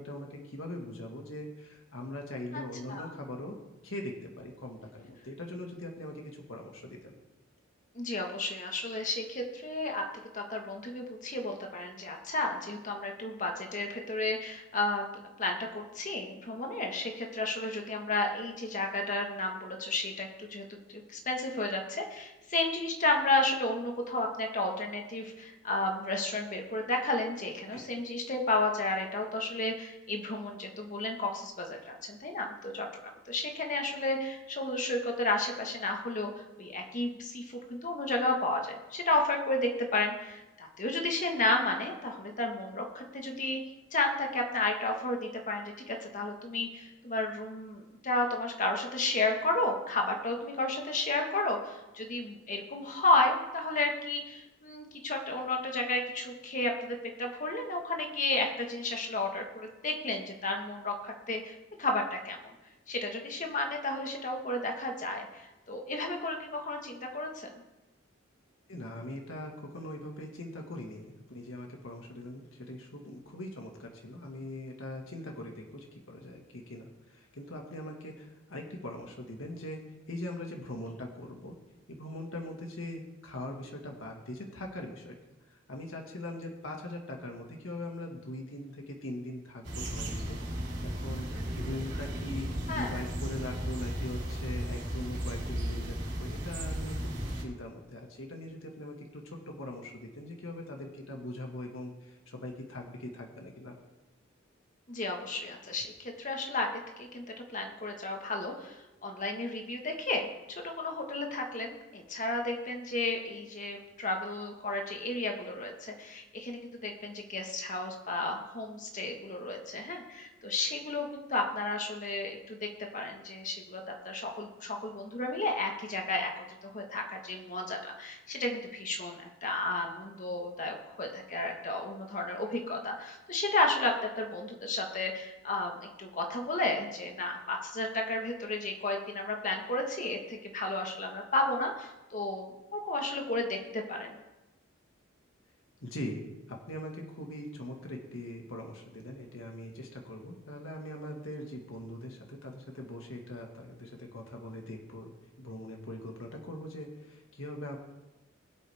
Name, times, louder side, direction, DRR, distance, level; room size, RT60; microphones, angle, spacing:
voice 1, 0.0-3.6 3.8-7.2 27.7-27.8 68.7-79.8 80.1-81.5 81.9-85.1 85.5-91.3 91.6-103.8 145.8-146.2 146.5-157.8, left 1 dB, 85° left, 1 dB, 1.9 m, -41 dB
voice 2, 7.9-10.0 10.3-15.1 15.4-43.6 43.9-61.5 61.8-62.5 62.9-67.6 92.7-93.0 104.9-144.2, left 2 dB, 40° left, 3 dB, 1.6 m, -32 dB
sound 1, 89.6-97.4, equal, 55° right, 3.8 m, -35 dB
21.5 x 8.5 x 3.6 m, 1.0 s
head